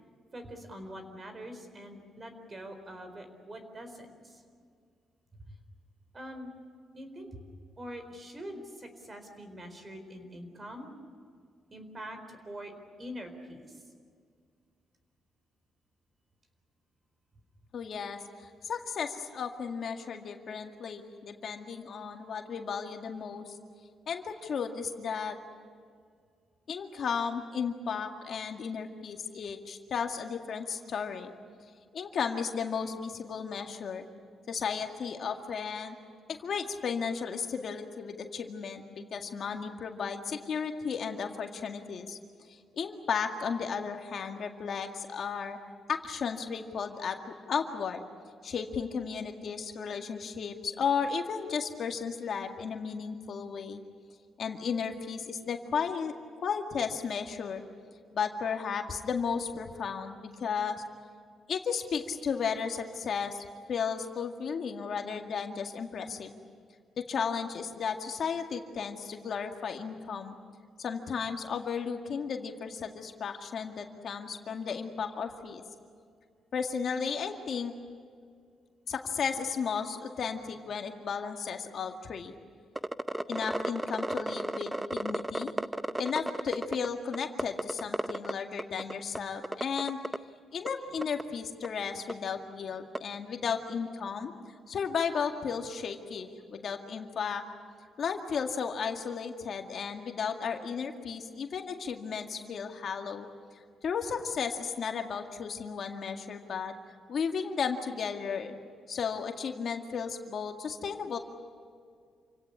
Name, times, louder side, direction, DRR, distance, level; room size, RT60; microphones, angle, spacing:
voice 1, 0.3-4.4 5.5-5.6 6.1-6.5 6.9-7.4 7.8-10.9 11.7-13.8, equal, 30° right, 7 dB, 4.3 m, -44 dB
voice 2, 17.7-23.6 24.1-25.4 26.7-31.3 31.9-34.0 34.5-36.0 36.3-42.2 42.5-45.6 45.9-47.2 47.5-48.0 48.4-53.8 54.4-56.1 56.4-57.6 58.1-60.8 61.5-66.4 67.0-70.4 70.8-75.6 76.5-77.7 78.9-82.3 83.3-85.5 86.0-90.0 90.5-94.3 94.7-97.4 98.0-103.3 103.8-106.7 107.1-108.6 108.9-111.2, left 6 dB, 55° left, 4 dB, 2.0 m, -34 dB
sound 1, 82.8-86.9 87.1-88.3 88.6-89.2 89.4-90.2 90.7-90.8 91.0-91.2 91.6-91.7 92.1-92.2 92.9-93.0, right 1 dB, 10° right, 0.6 m, -32 dB
28.0 x 17.5 x 9.8 m, 2.1 s
cardioid pair, 115°, 0 cm